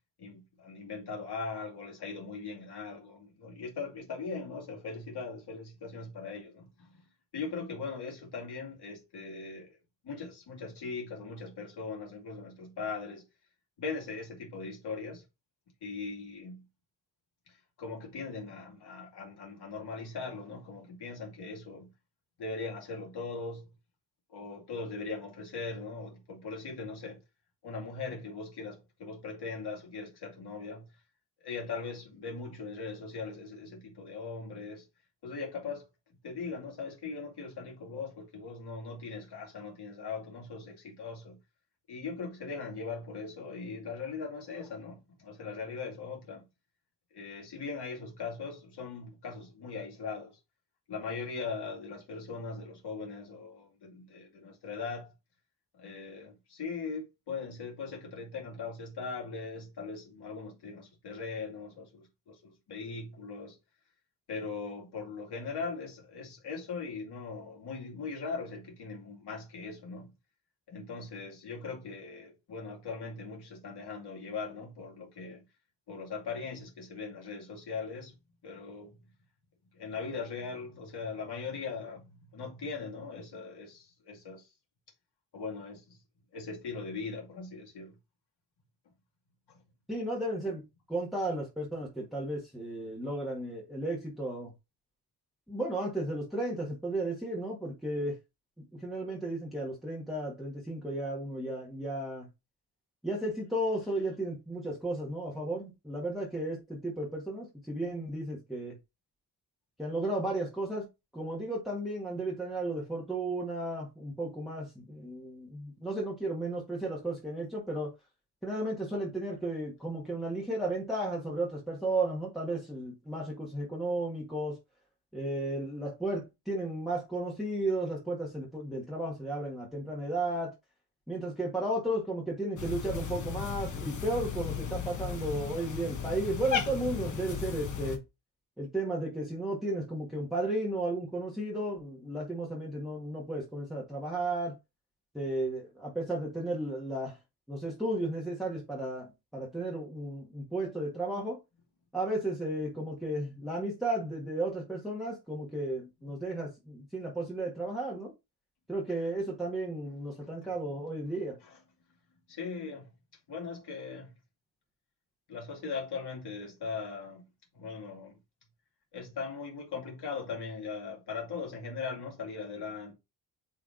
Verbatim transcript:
in- han inventado algo, les ha ido muy bien en algo, ¿no? Y está, está bien, ¿no? O sea, felicidades, felicitaciones para ellos, ¿no? Y yo creo que, bueno, eso también, este, muchas, muchas chicas o muchas personas, o incluso nuestros padres, ven ese, ese tipo de historias y como que tienden a, a- a- a normalizarlo, ¿no? Como que piensan que eso deberían hacerlo todos o todos deberían ofrecer, ¿no? O por, por decirte, no sé, una mujer que vos quieras, que vos pretendas o quieres que sea tu novia, ella tal vez ve mucho en redes sociales ese, ese tipo de hombres, entonces ella capaz te, te diga, ¿no? ¿Sabes qué? Yo no quiero salir con vos porque vos no, no tienes casa, no tienes auto, no sos exitoso. Y yo creo que se dejan llevar por eso y la realidad no es esa, ¿no? O sea, la realidad es otra. Eh, si bien hay esos casos, son casos muy aislados. La mayoría de las personas, de los jóvenes o de, de- de nuestra edad, eh, sí pueden ser, puede ser que tra- tengan trabajos estables, tal vez algunos tengan sus terrenos o sus, o sus vehículos, pero por lo general es, es eso y no, muy, muy raro es el que tiene más que eso, ¿no? Entonces, yo creo que, bueno, actualmente muchos se están dejando llevar, ¿no? Por lo que, por las apariencias que se ven en las redes sociales, pero en la vida real, o sea, la mayoría no tiene, ¿no? Esa, es, esas, o bueno, es, ese estilo de vida, por así decirlo. Sí, no deben ser contadas las personas que tal vez eh, logran eh, el éxito, bueno, antes de los treinta se podría decir, ¿no? Porque generalmente dicen que a los treinta, treinta y cinco ya uno ya, ya, ya es exitoso, ya tiene muchas cosas, ¿no? A favor. La verdad que este tipo de personas, si bien dices que, que han logrado varias cosas, como digo, también han debido tener algo de fortuna, un poco más, mm, no sé, no quiero menospreciar las cosas que han hecho, pero generalmente suelen tener que, como que una ligera ventaja sobre otras personas, ¿no? Tal vez eh, más recursos económicos, eh, las puertas tienen más conocidos, las puertas se le pu- del trabajo se le abren a temprana edad, mientras que para otros como que tienen que luchar un poco más y peor con lo que está pasando hoy en día en el país. Bueno, en todo el mundo debe ser este el tema de que si no tienes como que un padrino o algún conocido, lastimosamente no, no puedes comenzar a trabajar, eh, a pesar de tener la- los estudios necesarios para, para tener un, un puesto de trabajo. A veces eh, como que la amistad de, de otras personas como que nos deja sin la posibilidad de trabajar, ¿no? Creo que eso también nos ha trancado hoy en día. Sí, bueno, es que la sociedad actualmente está, bueno, está muy, muy complicado también ya para todos en general, ¿no? Salir adelante.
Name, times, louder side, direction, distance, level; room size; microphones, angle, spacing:
voice 1, 0.2-6.9 7.3-9.8 10.0-13.2 13.8-15.2 15.8-16.6 17.5-21.9 22.4-23.7 24.3-27.2 27.6-30.9 31.4-34.8 35.2-35.8 36.2-41.4 41.9-46.4 47.1-50.4 50.9-55.1 55.7-63.6 64.3-70.1 70.7-75.4 75.9-78.1 78.4-79.0 79.7-84.5 85.3-86.0 86.3-88.0 89.5-89.6 160.2-160.3 161.4-161.6 162.3-162.9 163.3-164.1 165.3-167.2 167.5-168.2 168.9-172.9, left 4 dB, 75° left, 2.4 m, -40 dB
voice 2, 89.9-90.6 90.9-94.5 95.5-98.2 98.6-102.3 103.0-108.8 109.8-110.9 111.1-117.9 118.4-124.6 125.1-130.5 131.1-138.0 138.6-144.5 145.1-147.2 147.5-151.4 151.9-158.1 158.7-161.4, right 1 dB, ahead, 1.6 m, -34 dB
Cat, 132.6-138.0, left 7 dB, 45° left, 1.2 m, -35 dB
8.5 x 3.5 x 3.8 m
wide cardioid pair, 165°, 40 cm